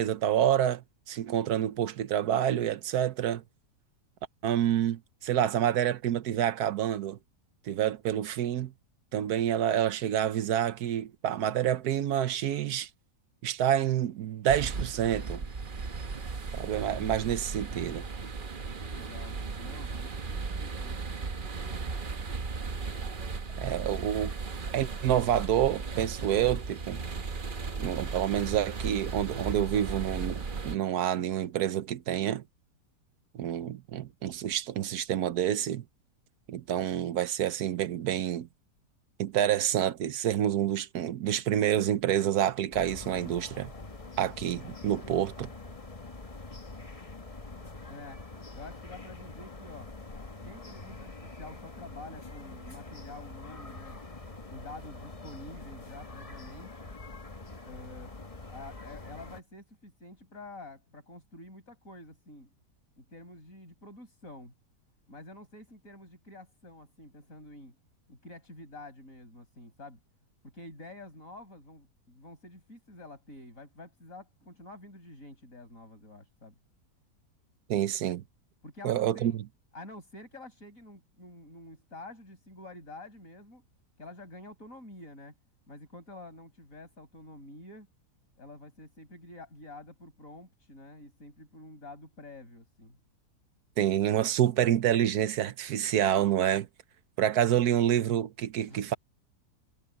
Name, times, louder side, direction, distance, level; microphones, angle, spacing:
voice 1, 0.0-3.4 4.4-7.2 7.7-8.7 9.1-12.9 13.4-15.4 16.5-18.1 23.6-24.3 24.7-27.0 27.8-32.4 33.3-35.8 36.5-38.5 39.2-43.7 44.2-45.5 77.7-78.2 78.8-79.3 93.8-96.7 97.2-99.0, right 10 dB, 70° right, 1.3 m, -28 dB
sound 1, 14.5-30.8, right 4 dB, 35° right, 1.1 m, -36 dB
voice 2, 18.9-21.1 47.9-48.2 48.5-49.9 50.4-54.0 54.5-56.8 57.6-58.1 58.5-62.5 63.0-64.5 65.1-67.8 68.1-70.0 70.4-76.6 78.6-79.4 79.7-83.6 84.0-85.3 85.7-87.9 88.4-93.0 98.7-98.9, left 2 dB, 55° left, 7.5 m, -48 dB
sound 2, 42.7-59.4, left 3 dB, 25° left, 1.3 m, -45 dB
omnidirectional pair, 1.7 m